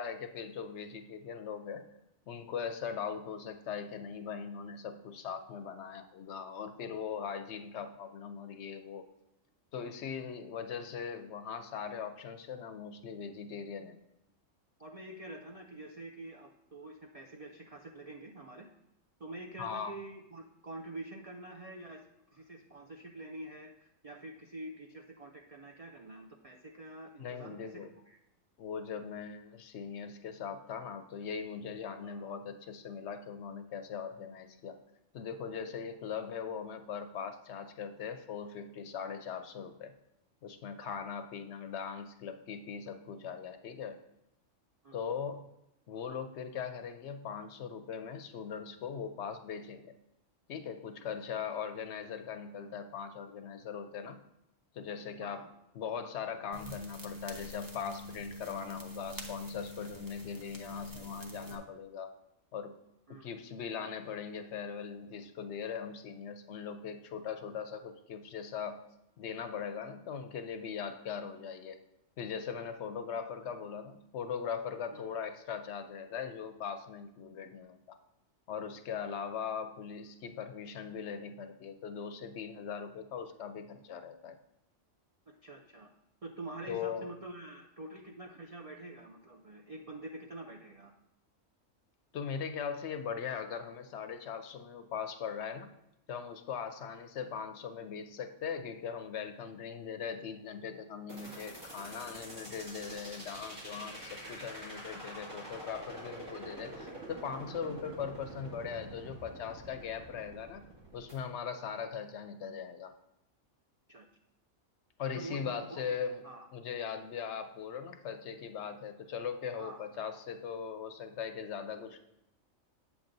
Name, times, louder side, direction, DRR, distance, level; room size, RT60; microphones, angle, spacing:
voice 1, 0.0-1.8 2.3-9.1 9.7-14.0 19.6-20.0 27.2-27.9 28.6-34.8 35.1-39.9 40.4-44.0 44.9-45.5 45.9-49.9 50.5-54.2 54.7-55.5 55.8-62.1 62.5-62.7 63.1-68.8 69.2-71.8 72.2-78.0 78.5-84.4 86.7-87.1 92.1-95.7 96.1-110.6 110.9-112.9 115.0-116.2 116.5-122.0, left 7 dB, 65° left, 8 dB, 0.8 m, -40 dB
voice 2, 14.8-18.7 19.2-28.2 32.0-32.3 35.7-35.8 40.8-41.1 44.8-45.0 55.2-55.5 63.1-63.3 74.9-75.0 85.3-85.9 86.2-90.9 96.7-97.0 104.2-104.4 113.9-114.1 115.1-115.8 116.2-116.5 119.6-119.9, right 2 dB, 70° right, 2 dB, 0.3 m, -47 dB
sound 1, 56.5-61.5, left 1 dB, 20° right, 0.6 m, -44 dB
sound 2, 101.1-111.1, right 1 dB, 85° right, 2.4 m, -46 dB
8.4 x 7.1 x 2.6 m, 0.89 s
omnidirectional pair, 1.4 m